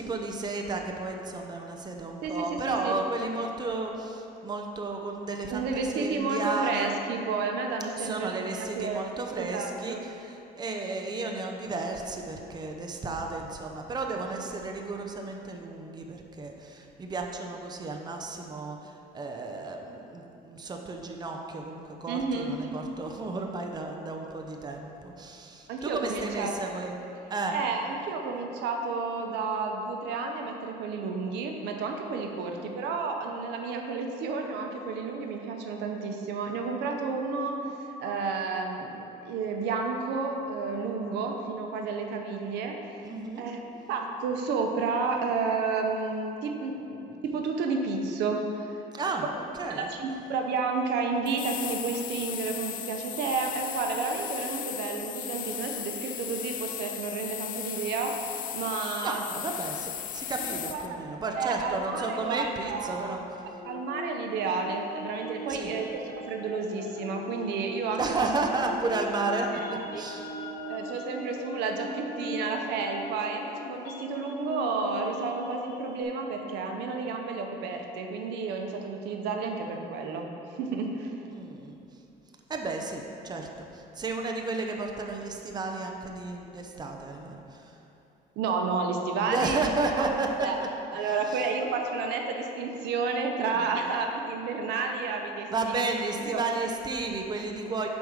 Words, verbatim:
tipo di seta che poi insomma è una seta un sì, po', sì, però sì, quelli molto, molto con delle sono dei vestiti molto freschi poi, a me danno sono dei vestiti molto freschi e io ne ho diversi perché d'estate insomma, però devono essere rigorosamente lunghi perché mi piacciono così al massimo eh, sotto il ginocchio, comunque corti mm-hmm. non ne porto ormai da, da un po' di tempo. Anch'io tu come stai messa qui? Eh. eh, anch'io ho cominciato da due o tre anni a mettere quelli lunghi, metto anche quelli corti, però nella mia collezione ho anche quelli lunghi, mi piacciono tantissimo. Ne ho comprato uno eh, bianco, eh, lungo, fino quasi alle caviglie, mm-hmm. eh, fatto sopra eh, tipo, tipo tutto di pizzo. Ah, ok. La cintura bianca in vita, quindi puoi stringere come ti piace te, e fare veramente veramente bello. Adesso descritto così forse non rende tanto l'idea, ma no, vabbè, si, si capisce più o meno. Poi certo non so com'è il pizza, però al mare è l'ideale, veramente. Poi sì. è freddolosissima, quindi io anche pure al mare eh, c'ho sempre su la giacchettina, la felpa, e invece con il vestito lungo risolvo quasi il problema perché almeno le gambe le ho coperte, quindi ho iniziato ad utilizzarle anche per quello. Eh beh sì, certo. Sei una di quelle che portano gli stivali anche di estate? No, no, gli stivali. Allora, io faccio una netta distinzione tra abiti invernali e abiti estivi. Va bene, gli stivali estivi, quelli di cuoio.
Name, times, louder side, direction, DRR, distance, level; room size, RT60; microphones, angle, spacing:
voice 1, 0.0-6.9 8.0-26.9 27.3-27.6 32.4-32.6 43.0-43.4 48.9-49.2 49.6-49.9 59.0-63.2 65.5-65.7 67.9-70.3 81.3-81.7 82.5-87.7 89.3-90.7 90.9-91.4 93.5-93.7 95.5-97.9, right 3 dB, 25° right, 2 dB, 0.7 m, -33 dB
voice 2, 2.2-2.9 5.5-9.0 9.4-10.0 22.1-22.6 25.7-26.7 27.5-37.7 38.0-43.1 43.4-48.6 49.7-58.1 58.5-59.2 60.5-60.8 61.4-63.1 63.7-66.0 66.3-68.0 69.5-70.0 70.7-81.1 88.4-89.6 89.9-90.1 90.4-90.6 90.9-95.8 96.3-96.4, right 4 dB, 85° right, 3 dB, 0.7 m, -31 dB
sound 1, 51.3-60.9, left 11 dB, 55° left, 0.4 m, -36 dB
sound 2, 63.4-76.0, left 2 dB, 70° left, 0.8 m, -40 dB
5.3 x 4.7 x 6.3 m, 2.8 s
cardioid pair, 110°, 17 cm